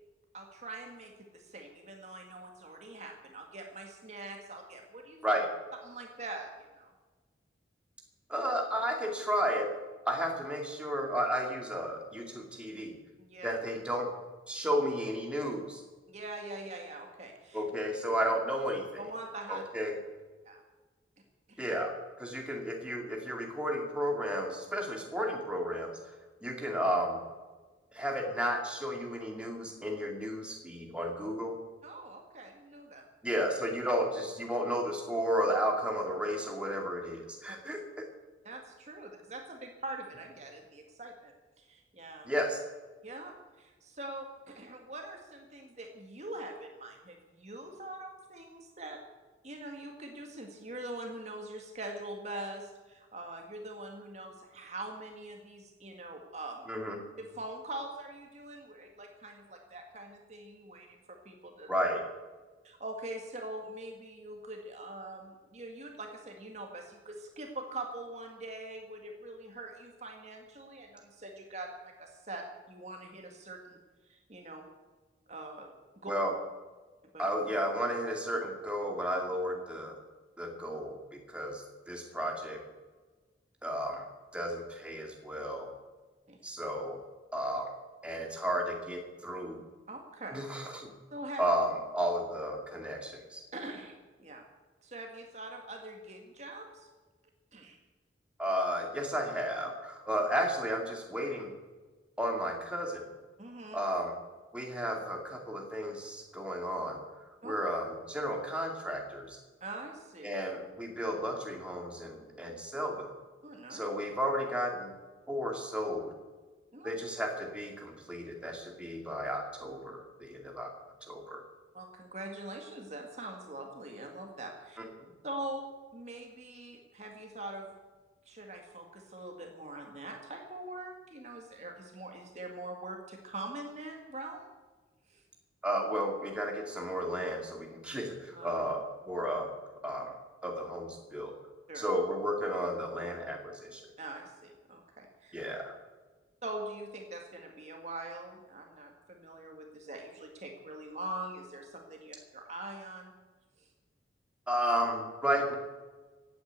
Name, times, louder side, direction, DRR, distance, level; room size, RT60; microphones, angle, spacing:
voice 1, 0.3-5.2 5.8-6.9 13.2-13.6 16.1-17.6 19.0-19.6 20.5-20.6 21.5-21.6 31.8-33.1 37.5-37.6 38.4-42.3 43.0-49.0 49.4-56.7 57.2-61.0 61.3-61.7 62.6-73.8 74.1-74.7 75.3-75.7 76.0-76.1 77.1-77.3 86.3-86.4 89.9-90.4 91.1-91.4 93.5-93.9 94.2-94.4 94.8-96.9 97.5-97.8 103.4-103.8 107.4-107.5 109.6-110.3 113.4-113.8 116.7-116.9 121.7-124.8 125.2-127.7 128.3-134.5 135.1-135.2 138.4-138.5 141.7-141.9 144.0-145.4 146.4-153.1 153.6-153.7, right 2 dB, 40° right, 3 dB, 1.9 m, -43 dB
voice 2, 8.3-9.7 10.1-12.9 13.4-14.1 14.5-15.8 17.5-19.0 19.5-19.9 21.6-26.0 26.4-27.2 27.9-31.5 33.2-37.8 42.3-42.6 56.7-57.0 61.7-62.0 76.1-76.4 77.2-80.0 80.4-82.6 83.6-84.1 84.3-85.7 86.4-87.0 87.3-87.7 88.0-89.6 90.3-90.9 91.4-93.4 98.4-101.5 102.2-103.1 103.7-104.1 104.5-107.0 107.4-109.4 110.2-113.1 113.7-114.9 115.3-116.1 116.8-120.7 121.1-121.4 135.6-139.5 139.8-140.2 140.4-141.3 141.8-143.8 145.3-145.7 154.5-155.6, equal, 5° right, 1 dB, 2.5 m, -33 dB
16.5 x 9.4 x 8.2 m, 1.3 s
head